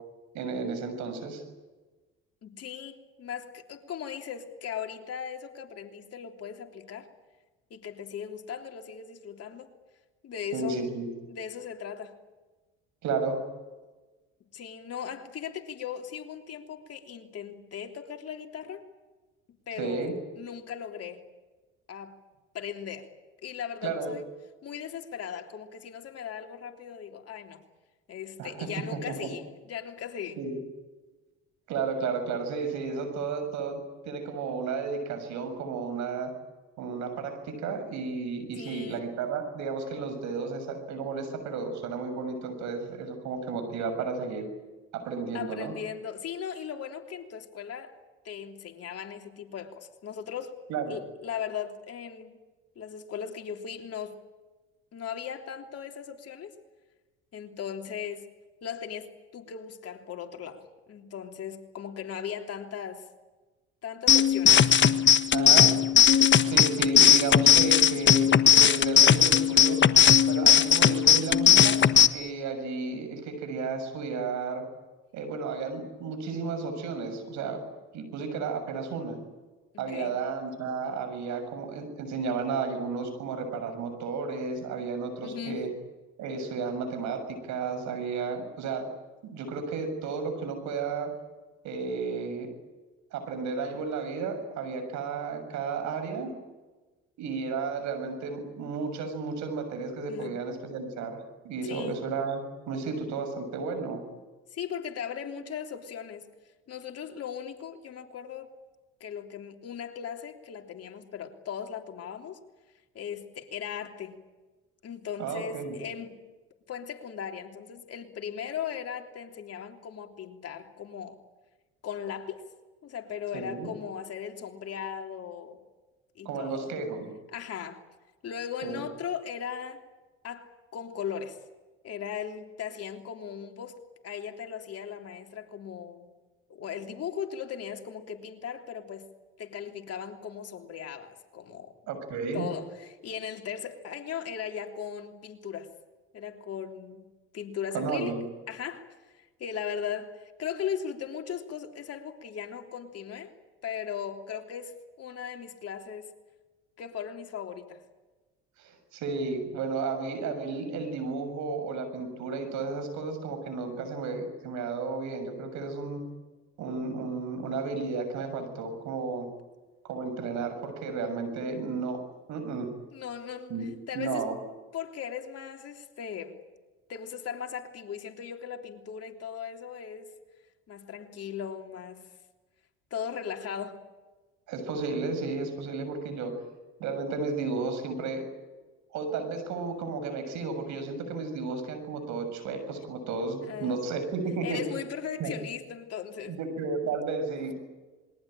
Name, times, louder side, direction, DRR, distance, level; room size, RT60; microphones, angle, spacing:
voice 1, 0.3-1.4 10.5-11.1 13.0-13.5 19.8-20.2 23.8-24.1 28.4-29.3 30.4-30.6 31.7-36.3 36.8-44.4 44.9-45.7 50.7-50.9 65.3-65.8 66.4-69.8 70.3-71.8 72.1-74.7 75.1-77.6 77.9-79.2 79.8-85.7 86.2-88.9 89.2-91.1 91.6-92.5 93.1-96.3 97.2-101.2 101.4-104.0 115.2-115.7 123.3-123.7 126.2-127.1 128.6-128.8 141.9-142.5 147.7-148.2 158.6-166.0 166.6-169.3 169.8-172.0 172.3-172.7 173.5-173.6 173.9-174.4 184.5-186.4 186.8-188.2 188.9-194.6 195.2-195.3 196.3-197.5, right 4 dB, 70° right, 8 dB, 6.8 m, -33 dB
voice 2, 2.4-7.1 7.7-9.7 10.2-10.8 11.3-12.1 14.5-18.8 19.7-21.2 21.9-22.2 22.5-23.1 23.4-24.2 24.6-27.6 28.1-30.4 38.5-39.0 45.3-47.9 48.2-50.6 50.9-52.4 52.7-54.2 54.9-56.5 57.3-58.3 58.6-60.6 60.9-63.0 63.8-64.6 79.7-80.1 85.2-85.6 100.1-100.4 101.6-102.0 104.5-106.3 106.7-108.5 109.0-112.4 112.9-114.2 114.8-116.2 116.7-121.2 121.8-122.4 122.8-125.6 126.1-126.7 127.3-127.8 128.2-129.8 130.2-131.4 131.8-133.8 134.0-136.1 136.5-139.1 139.4-141.7 142.3-145.7 146.1-147.1 147.3-148.1 148.5-153.3 153.6-156.1 156.8-157.8 172.9-173.5 173.9-174.3 174.7-176.4 176.9-180.1 180.7-182.0 182.9-183.8 193.4-193.8 194.4-196.4 197.3-197.5, left 8 dB, 55° left, 4 dB, 3.4 m, -38 dB
sound 1, 64.1-72.1, left 8 dB, 40° left, 1.4 m, -19 dB
27.0 x 22.0 x 9.1 m, 1.2 s
supercardioid pair, 75°, 30 cm